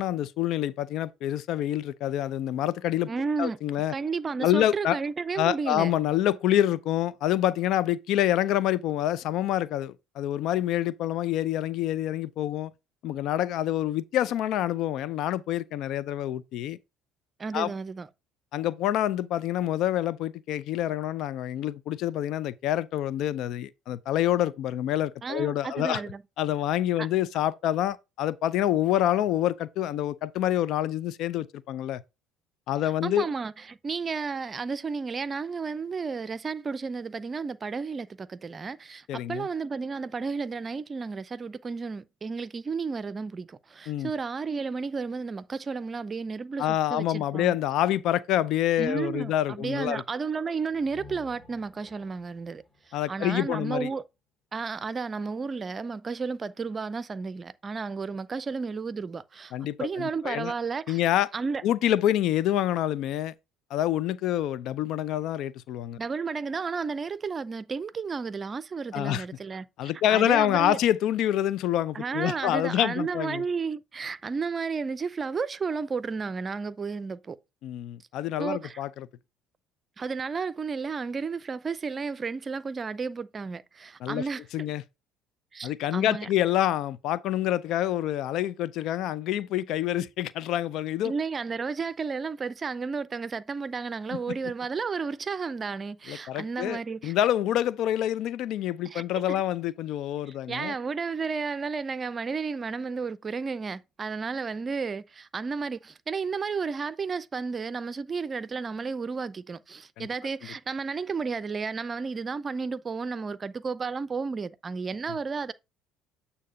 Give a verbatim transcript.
அந்த சூழ்நிலை பார்த்தீங்கன்னா, பெருசா வெயில் இருக்காது. அது இந்த மரத்துக்கு அடியில போட்டா ம். வச்சுக்கங்களேன், கண்டிப்பா. அந்த நல்ல சொட்டர அ கழட்டவே அ முடியல. ஆமா நல்ல குளிர் இருக்கும். அதுவும் பார்த்தீங்கன்னா, அப்படியே கீழ இறங்குற மாரி போகும். அதாவது சமமா இருக்காது. அது ஒரு மாரி மேடு பள்ளமா ஏறி இறங்கி, ஏறி இறங்கி போகும். நமக்கு நடக்க அது ஒரு வித்தியாசமான அனுபவம். ஏன்னா நானும் போயிருக்கேன் நெறைய தடவ ஊட்டி. அப் அதுதான், அதுதான். அங்க போனா வந்து பார்த்தீங்கன்னா, மொத வேல போயிட்டு கே கீழ இறங்குனோன, நாங்க எங்களுக்கு புடிச்சது பார்த்தீங்கன்னா, அந்த கேரட்ட வந்து அந்த அந்த தலையோட இருக்கும் பாருங்க. மேல இருக்க ஆ தலையோட அத அதுதான், அதுதான். அத வாங்கி அ வந்து சாப்பிட்டா தான் அத பார்த்தீங்கன்னா, ஒவ்வொரு ஆளும் ஒவ்வொரு கட்டு அந்த ஒரு கட்டு மாரி ஒரு நாலு, அஞ்சு இது சேர்ந்து வச்சிருப்பாங்கல்ல. அத வந்து ஆமாமா. நீங்க அத சொன்னீங்க இல்லையா? நாங்க வந்து ரெசார்ட் புடிச்சிருந்தது பார்த்தீங்கன்னா, அந்த படகு இல்லத்து பக்கத்துல. சரிங்க. அப்பலாம் வந்து பார்த்தீங்கன்னா, அந்த படகு இல்லத்துல நைட்ல நாங்க ரெசார்ட் விட்டு கொஞ்சம் எங்களுக்கு ஈவ்னிங் வர்றது தான் பிடிக்கும். ஸோ ம். ஒரு ஆறு, ஏழு மணிக்கு வரும்போது அந்த மக்காச்சோளம்லாம் அப்படியே நெருப்புல ஆ சுட்டு ஆமாமா. அப்படியே வச்சிருப்பாங்க. அந்த ஆவி பறக்க அப்படியே ஒரு ம். இதா இருக்கும். அப்படியே அந்த நல்லாருக்கும். அதுவும் இல்லாம இன்னொன்னு நெருப்புல வாட்டுன மக்காச்சோளம் அங்க இருந்தது. அத ஆனா கருகி போன நம்ம மாரி. ஊ ஆ அதான் நம்ம ஊர்ல மக்காச்சோளம் ரூ. பத்து தான் சந்தையில. ஆனா அங்க ஒரு மக்காச்சோளம் ரூ. எழுபது கண்டிப்பா, அப்படி இருந்தாலும் கண்டிப்பா. ஏன்னா, பரவால்ல. நீங்க அந்த ஊட்டில போய் நீங்க எது வாங்குனாலுமே, அதாவது ஒண்ணுக்கு டபுள் மடங்கா தான் ரேட் சொல்லுவாங்க. டபுள் மடங்கு தான். ஆனா அந்த நேரத்துல அந்த டெம்ப்டிங் ஆகுதுல்ல. ஆசை ஆ வருதுல்ல அந்த இடத்துல. அதுக்காக அது தானே அவங்க அப்படியே ஆசைய தூண்டி விடுறதுன்னு சொல்லுவாங்க ஆ பார்த்தீங்களா? அதுதான். அததான் அந்த பண்றாங்க. மாரி அந்த மாரி இருந்துச்சு. ஃப்ளவர் ஷோலாம் போட்டிருந்தாங்க நாங்க போயிருந்தப்போ. ம். அது ஸோ நல்லாருக்கும் பார்க்கறதுக்கு. அது நல்லாருக்கும்னு இல்ல. அங்கருந்து ஃப்ளவர்ஸ் எல்லாம் என் ஃப்ரெண்ட்ஸ் எல்லாம் கொஞ்சம் ஆட்டய போட்டாங்க. நல்ல அந்த ஃப்ரெண்ட்ஸுங்க. அது ஆமாங்க. கண்காட்சிக்கு எல்லாம் பார்க்கணுங்கிறதுக்காக ஒரு அழகுக்கு வச்சிருக்காங்க. அங்கேயும் போய் கைவரிசைய காட்டுறாங்க பாருங்க. இதுவும் இல்லைங்க. அந்த ரோஜாக்கள் எல்லாம் பறிச்சு அங்கருந்து ஒருத்தவங்க சத்தம் போட்டாங்க. நாங்கலாம் ஓடி வருவோம். அதெல்லாம் ஒரு உற்சாகம் தானே! இல்ல அந்த கரெக்ட்டு. மாரி. இருந்தாலும் ஊடகத்துறையில இருந்துகிட்டு நீங்க இப்படி பண்றதெல்லாம் வந்து கொஞ்சம் ஓவர் தாங்க. ஏன் ஊடகத்துறையா இருந்தாலும் என்னங்க, மனிதனின் மனம் வந்து ஒரு குரங்குங்க. அதனால வந்து அந்த மாரி ஏன்னா இந்த மாரி ஒரு ஹேப்பினஸ் வந்து நம்ம சுத்தி இருக்கிற இடத்துல நம்மளே உருவாக்கிக்கணும். கண்டிப்பா, ஏதாவது கண்டிப்பா. நம்ம நெனைக்க முடியாது இல்லையா? நம்ம வந்து இதுதான் பண்ணிட்டு போவோம்னு நம்ம ஒரு கட்டுக்கோப்பாலாம் போ முடியாது. அங்க என்ன வருதோ அத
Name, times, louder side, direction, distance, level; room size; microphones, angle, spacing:
voice 1, 0.0-3.1 3.4-3.9 4.4-5.0 5.4-12.7 13.0-16.8 17.5-17.7 18.5-26.0 26.4-32.0 32.7-33.3 39.1-39.5 43.9-44.1 46.6-50.0 52.9-53.9 59.5-60.5 60.9-61.3 61.6-63.3 63.7-66.0 68.9-69.2 69.8-73.4 77.6-79.1 84.0-84.2 84.5-84.8 85.6-91.1 94.1-94.4 96.1-100.8 110.0-110.1, left 12 dB, 60° left, 0.4 m, -27 dB
voice 2, 3.1-3.6 3.9-5.9 17.4-18.1 25.2-26.2 27.0-27.1 32.8-47.5 48.8-54.0 54.5-59.5 59.8-61.0 61.3-61.6 66.0-70.8 71.9-77.4 78.4-78.8 80.0-84.7 85.5-86.3 91.0-97.1 98.8-99.4 100.3-115.5, right 5 dB, 35° right, 0.5 m, -32 dB
sound 1, 50.7-54.4, left 4 dB, 15° left, 2.1 m, -54 dB
8.4 x 2.8 x 5.1 m
hypercardioid pair, 60°, 0 cm